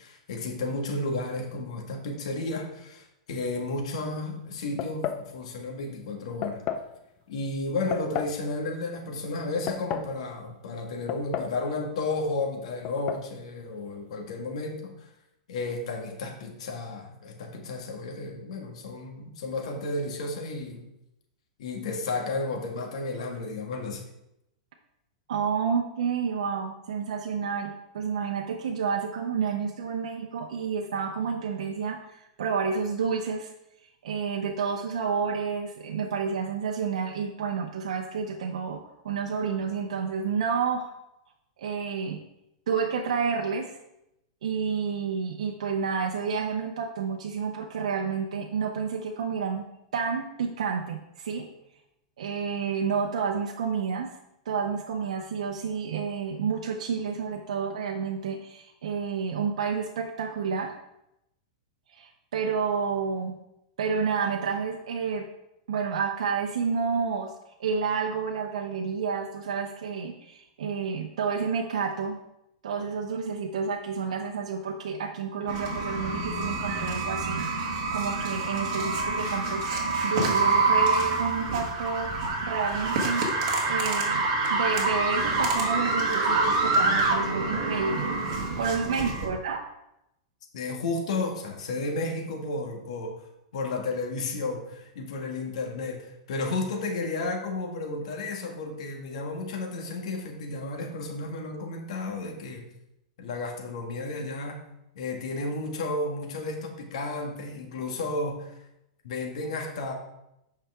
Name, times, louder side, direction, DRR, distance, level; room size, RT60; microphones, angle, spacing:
voice 1, 0.0-6.6 7.3-15.1 15.5-20.9 21.6-24.0 89.2-89.3 90.5-93.2 93.5-102.7 103.2-104.6 104.9-108.5 109.0-109.9, left 2 dB, 70° left, 2 dB, 1.8 m, -32 dB
sound 1, 4.8-5.3 6.4-6.9 7.9-8.4 9.4-10.1 11.1-11.6 11.9-12.0 12.8-13.3, left 8 dB, 30° left, 0.5 m, -32 dB
voice 2, 25.3-33.5 33.8-40.9 41.6-42.2 42.7-43.8 44.4-49.6 49.9-51.5 52.2-54.2 54.5-60.7 61.9-63.3 63.8-65.3 65.7-67.3 67.6-72.2 72.6-77.5 77.9-79.7 80.0-82.1 82.4-84.2 84.5-88.1 88.6-89.6, right 6 dB, 80° right, 3 dB, 0.8 m, -30 dB
sound 2, 75.5-89.3, right 3 dB, 45° right, 1.8 m, -26 dB
8.5 x 5.8 x 3.6 m, 0.86 s
supercardioid pair, 155°, 4 cm